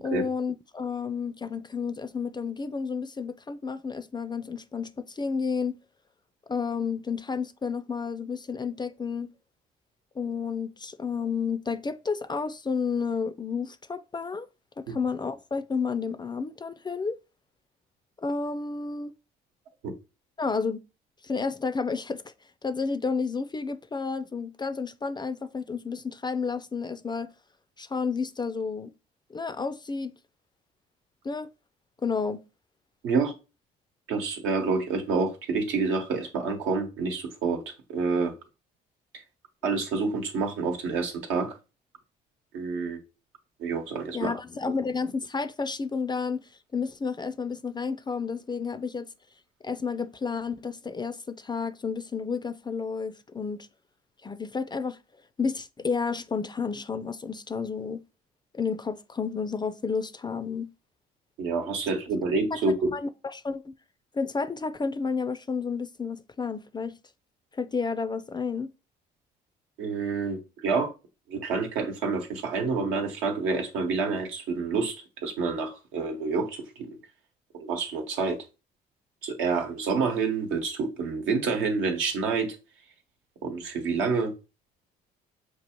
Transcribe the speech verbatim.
Okay. Und, ähm, ja, dann können wir uns erst mal mit der Umgebung so 'n bisschen bekannt machen, erst mal ganz entspannt spazieren gehen, ähm, den Times Square noch mal so bisschen entdecken. Und, ähm, da gibt es auch so 'ne Rooftop-Bar. Da kann man auch vielleicht noch mal an dem Abend dann hin. Ähm Hm. ja, also für den ersten Tag habe ich jetzt tatsächlich doch nicht so viel geplant, so ganz entspannt einfach vielleicht uns 'n bisschen treiben lassen, erst mal schauen, wie's da so, ne, aussieht, ne? Genau. Ja, das wäre, glaube ich, erst mal auch die richtige Sache. Erst mal ankommen, nicht sofort, äh, alles versuchen zu machen auf den ersten Tag. Hm, würde ich auch sagen, erst Ja, mal das ist ja auch mit der ganzen Zeitverschiebung dann da müssten wir auch erst mal 'n bisschen reinkommen. Deswegen habe ich jetzt erst mal geplant, dass der erste Tag so 'n bisschen ruhiger verläuft und, ja, wir vielleicht einfach 'n bisschen eher spontan schauen, was uns da so in den Kopf kommt und worauf wir Lust haben. Ja, hast du jetzt schon überlegt, Da könnte so man aber schon für den zweiten Tag könnte man ja aber schon so 'n bisschen was planen. Vielleicht fällt dir ja da was ein. Hm, ja, so Kleinigkeiten fallen mir auf jeden Fall ein, aber meine Frage wäre erst mal, wie lange hättest du denn Lust, erst mal nach, äh, New York zu fliegen? Und was für 'ne Zeit? So eher im Sommer hin? Willst du im Winter hin, wenn's schneit? Und für wie lange?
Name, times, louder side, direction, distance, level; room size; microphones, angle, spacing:
voice 1, 0.0-5.7 6.5-9.3 10.2-14.5 14.8-17.2 18.2-19.1 20.4-20.8 21.2-22.3 22.6-27.3 27.8-28.9 29.3-30.1 31.2-31.5 32.0-32.4 44.1-46.4 46.7-49.1 49.6-53.7 54.2-55.0 55.4-58.0 58.5-60.7 62.5-62.6 62.9-63.7 64.1-67.0 67.5-68.7, left 5 dB, 20° left, 0.4 m, -31 dB
voice 2, 34.1-37.6 37.9-38.3 39.6-41.6 42.5-43.0 43.6-44.3 61.4-62.9 69.8-70.9 71.3-74.9 75.2-76.9 77.5-78.4 79.2-82.6 83.4-84.3, right 4 dB, 80° right, 1.0 m, -28 dB
6.1 x 2.4 x 2.9 m
hypercardioid pair, 60°, 20 cm